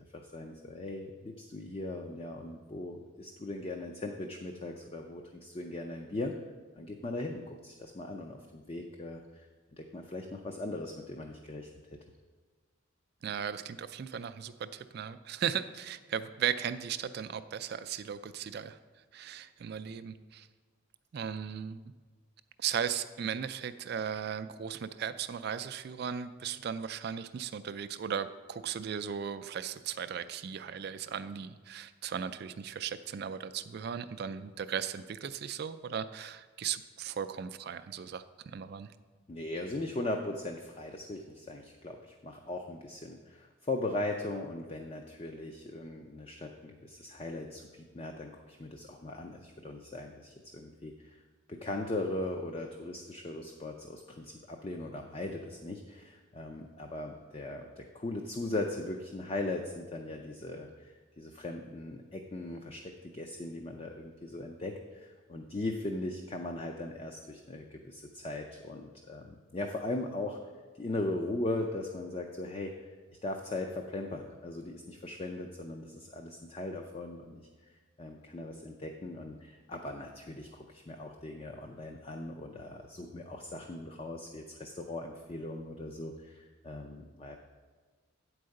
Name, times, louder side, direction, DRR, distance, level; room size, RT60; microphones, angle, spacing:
voice 1, 0.1-6.4 6.8-9.5 9.8-11.7 39.3-51.2 51.5-70.4 70.8-72.9 73.2-77.4 78.0-87.4, left 2 dB, 30° left, 3 dB, 0.4 m, -39 dB
voice 2, 13.2-18.8 19.1-20.5 21.1-21.9 22.6-38.9, right 8 dB, 50° right, 12 dB, 0.3 m, -37 dB
8.6 x 4.7 x 6.4 m, 1.4 s
head